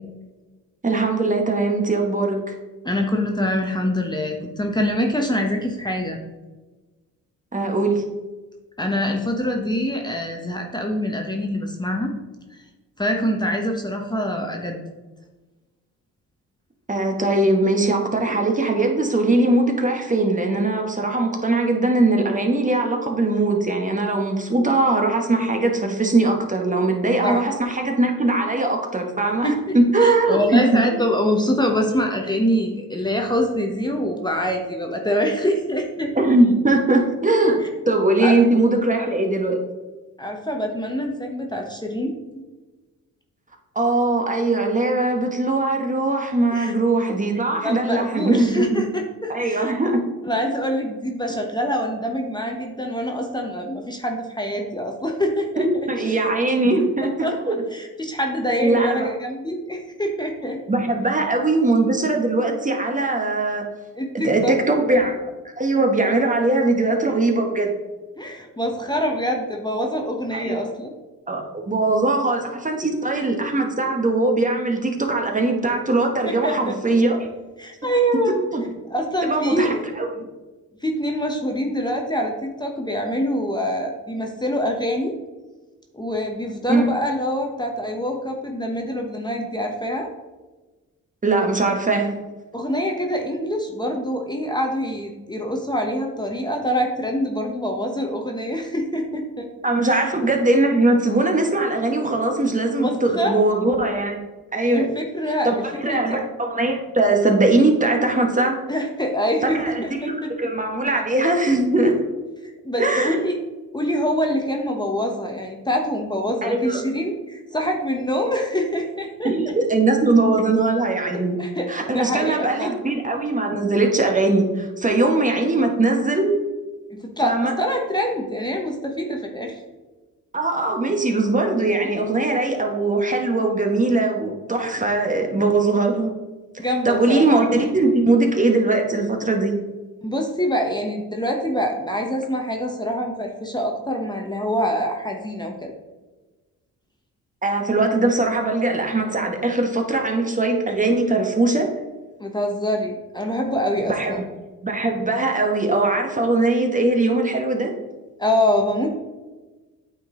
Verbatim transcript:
الحمد لله تمام، انتي اخبارك؟ انا كله تمام الحمد لله. كنت مكلماكي عشان عايزاكي في حاجه. آه قولي. انا الفتره دي آه، زهقت قوي من الاغاني اللي بسمعها، فكنت عايزه بصراحه اجدد. آه طيب ماشي، هقترح عليكي حاجات بس قولي لي مودك رايح فين، لان انا بصراحة مقتنعة جدا ان الاغاني ليها علاقة بالمود. يعني انا لو مبسوطة هروح اسمع حاجة تفرفشني اكتر، لو متضايقة هروح صح. اسمع حاجة تنكد عليا اكتر، فاهمة؟ والله ساعات ببقى مبسوطه وبسمع اغاني اللي هي حزن دي وببقى عادي ببقى تمام. طب قولي لي انتي عارفه. مودك رايح لايه دلوقتي؟ عارفه بتمنى انساك بتاعت شيرين. اه ايوه، اللي هي بطلوع الروح مع جروح دي، صح؟ ده بالظبط اللحن. مقبول. ايوه. انا عايزه اقول لك دي بشغلها واندمج معاها جدا، وانا اصلا ما ما فيش حد في حياتي اصلا. يا عيني. مفيش حد ضايقني لا درجه جنبي. بحبها قوي ومنتشرة دلوقتي على التيك ت- توك. تيك توك بيع... ايوه بيعملوا عليها فيديوهات رهيبة بجد. مسخرة بجد، بوظوا الأغنية ايوه. أصلا. أه، بوظوها خالص. عارفة انتي ستايل احمد سعد وهو بيعمل تيك توك على الاغاني بتاعته، اللي هو ترجمة حرفية؟ أصلا تبقى في مضحكة قوي. في اتنين مشهورين دلوقتي على تيك توك بيعملوا آه، بيمثلوا أغاني، وبيفضلوا مم. بقى اللي هو بتاعت I woke up in the middle of the night دي، عارفاها؟ لا مش عارفاه. أغنية كده انجلش برضو، ايه قعدوا ي- يرقصوا عليها بطريقة طلعت ترند، برضو بوظوا الأغنية. انا مش عارفة بجد ايه الناس دي، ما تسيبونا نسمع الاغاني وخلاص، مش لازم ت- مسخرة. تبوظوها يعني. ايوه. الفكرة طب الفكرة فاكرة دي. فاكرة اغنية صدقيني بتاعت احمد سعد؟ أيوه. فاكرة التيك توك اللي كان معمول عليها؟ بس قولي، قولي هو اللي كان مبوظها يعني، بتاعته مبوظة لكن ايوه. شيرين صحت من النوم. الناس مبوظينها لها يا عيني. دي المشكله انها حقيقة بقالها فعلا. كتير قوي ما نزلتش اغاني، فيوم ما يا عيني ما تنزل. تطلع بس فاهمه. طلعت ترند يعني، هي المستفيدة في الآخر. اه اه ماشي، بس برضه يعني اغنيه رايقه وحلوه وجميله وتحفه، بوظوها لها. جامدة طب قولي لي، ما بصراحة. قلتليش انت مودك ايه دلوقتي الفتره دي؟ بصي بقى، يعني دلوقتي بقى عايزة اسمع حاجة الصراحة مفرفشة أكتر من اللي هو حزينة وكده. آه في الوقت ده بصراحه بلجأ لاحمد سعد، اخر فتره عامل شويه اغاني فرفوشه. بتهزري، أنا بحبه قوي أصلا. بحب بحبها قوي. او عارفه اغنيه ايه اليوم الحلو ده؟ اه بموت.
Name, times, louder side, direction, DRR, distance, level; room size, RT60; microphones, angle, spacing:
voice 1, 0.8-2.5 7.5-8.0 16.9-31.0 36.1-37.6 37.9-39.6 43.7-48.8 49.3-50.0 55.6-57.6 58.6-59.1 60.7-63.6 64.2-65.1 65.6-67.7 70.3-70.6 71.3-71.4 71.7-77.3 78.5-78.6 79.3-80.2 86.7-86.8 91.2-92.2 99.6-104.2 104.5-104.9 105.4-105.6 105.8-108.6 109.4-111.9 112.8-113.2 116.4-116.8 119.2-121.4 121.7-126.3 127.2-127.5 130.3-136.1 136.5-139.5 147.4-151.7 153.9-154.2 154.6-157.7, right 2 dB, 25° right, 2 dB, 1.1 m, -20 dB
voice 2, 2.8-6.2 8.8-12.1 13.0-14.8 27.2-27.4 29.4-36.1 37.6-37.7 38.2-38.4 40.2-42.4 46.5-46.7 47.6-49.7 50.2-55.7 56.0-56.2 57.2-60.6 64.0-64.5 67.1-67.2 68.2-70.9 76.3-76.6 76.9-77.0 77.6-78.4 78.9-79.8 80.8-85.1 85.9-90.1 92.5-99.5 99.8-100.0 102.8-103.4 104.7-105.5 105.9-106.2 108.7-110.3 112.6-113.4 113.7-119.5 121.4-122.7 126.9-129.6 136.6-137.2 140.0-145.7 152.2-154.2 158.2-158.9, equal, 15° left, 2 dB, 0.9 m, -25 dB
8.7 x 3.8 x 3.7 m, 1.2 s
cardioid pair, 70°, 33 cm